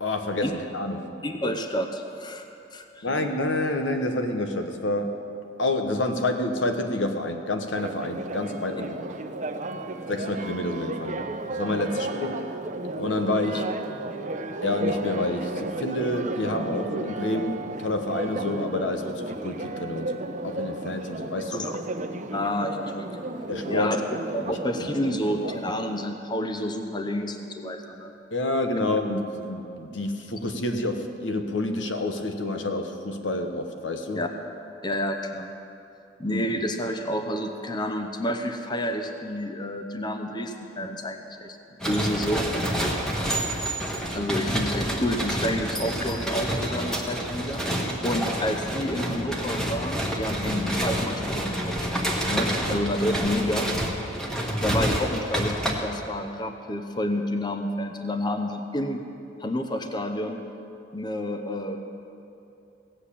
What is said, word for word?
Oh, vergessen den Namen. Ingolstadt. Nein, nein, nein, nein, das war nicht Ingolstadt. Das war, auch, das war ein Zweit-, Zweit-, Drittliga-Verein. Ganz kleiner Verein, ganz weit unten. sechshundert Kilometer so entfernt. Das war mein letztes Spiel. Und dann war ich ja nicht mehr, weil ich finde, wir haben auch in Bremen toller Verein und so, aber da ist auch zu viel Politik drin und so. Auch in den Fans und so, weißt du? Ah, ich ja, auch bei vielen so, keine Ahnung, Sankt Pauli so super links und so weiter. Ne? Ja, genau. Die fokussieren sich auf ihre politische Ausrichtung anstatt auf Fußball oft, weißt du? Ja, ja, ja, klar. Nee, das habe ich auch. Also, keine Ahnung, zum Beispiel feiere ich die äh, Dynamo Dresden-Fans eigentlich echt böse so. Also, ich finde es echt cool, die steigen jetzt auch schon auf in der zweiten Liga. Und als die in Hamburg waren, die haben schon die zweite Mannschaft. Also, in der dritten Liga. Da war ich auch im Stadion und das war rappel voll mit Dynamo-Fans. Und dann haben sie im Hannover Stadion eine äh,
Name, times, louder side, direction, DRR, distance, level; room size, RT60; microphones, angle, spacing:
voice 1, 0.0-1.1 3.0-5.2 5.6-9.0 10.1-12.4 13.0-13.6 14.6-21.7 23.5-24.0 24.4-24.9 28.3-34.3 36.3-36.5 48.0-48.2, left 2 dB, 85° left, 5 dB, 1.2 m, -28 dB
voice 2, 1.2-2.5 2.7-3.1 21.5-21.8 22.3-23.4 23.7-24.0 24.3-28.1 34.1-34.3 34.8-35.5 36.2-42.5 44.1-47.6 48.0-53.7 54.6-59.0 59.4-60.4 60.9-61.8, left 1 dB, 25° left, 5 dB, 0.8 m, -29 dB
Church bell, 7.7-26.1, right 2 dB, 40° right, 0.7 m, -33 dB
sound 1, 41.8-55.7, equal, 5° left, 1.4 m, -28 dB
16.5 x 7.9 x 8.5 m, 2.8 s
head